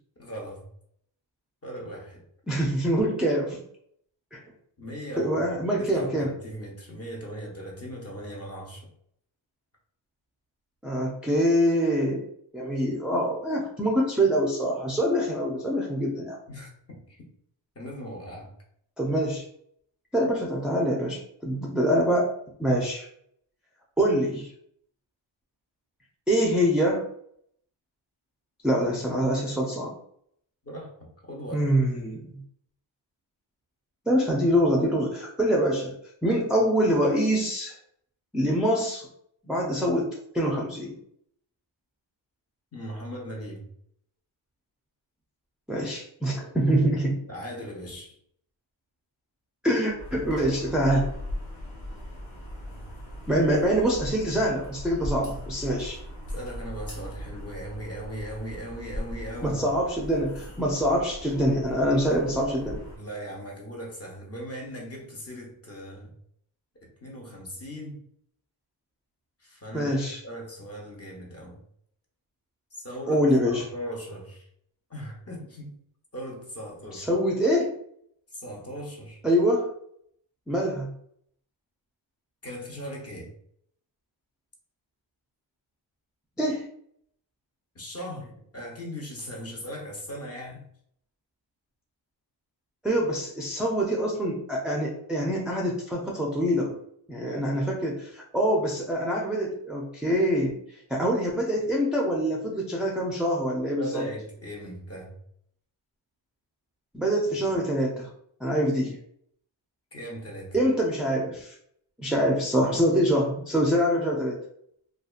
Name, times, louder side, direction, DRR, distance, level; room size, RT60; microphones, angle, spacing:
voice 1, 0.2-0.6 1.6-2.2 4.8-5.5 5.8-8.9 16.5-17.2 17.7-18.5 30.6-31.7 42.7-43.7 47.3-48.2 56.3-59.6 62.9-66.1 66.7-68.0 69.4-71.6 72.8-74.5 74.9-75.8 76.1-77.1 78.3-79.2 82.4-83.3 87.7-90.6 103.8-105.2 107.5-107.6 109.9-110.6, equal, 30° left, -2 dB, 1.0 m, -39 dB
voice 2, 2.5-3.6 4.3-4.4 5.2-6.3 10.8-12.3 12.5-16.4 19.0-19.5 20.1-22.3 22.6-23.1 24.0-24.5 26.3-27.1 28.6-29.9 31.5-32.4 34.1-35.9 36.2-37.8 38.3-39.1 39.4-41.0 45.7-47.2 49.6-51.1 53.3-56.0 59.4-62.8 69.7-70.2 73.1-73.7 76.9-77.8 79.2-79.7 80.5-80.9 86.4-86.7 92.8-96.8 97.1-104.1 106.9-108.1 108.4-109.0 110.5-111.5 112.0-114.4, equal, ahead, -3 dB, 0.4 m, -25 dB
sound 1, 50.0-63.0, left 1 dB, 80° left, 1.0 m, -39 dB
2.6 x 2.4 x 2.4 m, 0.68 s
cardioid pair, 80°, 48 cm